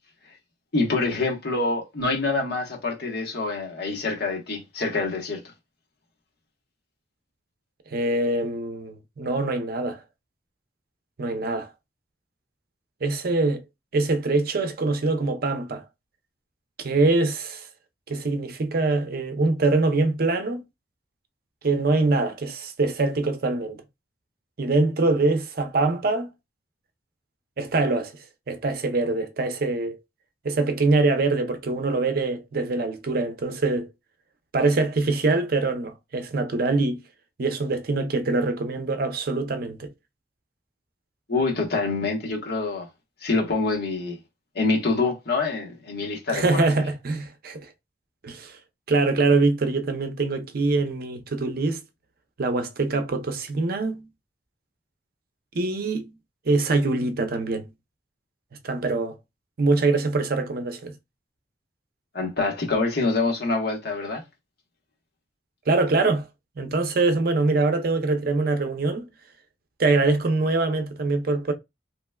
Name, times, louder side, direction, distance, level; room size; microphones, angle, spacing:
voice 1, 0.7-5.4 41.3-42.9 43.2-44.2 44.5-46.7 62.1-64.2, left 3 dB, 60° left, 1.1 m, -26 dB
voice 2, 7.9-10.0 11.2-11.7 13.0-13.6 13.9-15.9 16.8-17.7 18.1-20.6 21.6-23.8 24.6-26.3 27.6-28.2 28.5-30.0 30.4-33.9 34.5-37.0 37.4-39.9 46.3-47.7 48.2-48.6 48.9-51.8 52.4-54.1 55.5-56.1 56.5-57.7 58.6-59.2 59.6-60.9 65.7-66.3 66.6-69.1 69.8-71.5, right 3 dB, 55° right, 0.6 m, -24 dB
3.2 x 3.0 x 2.2 m
head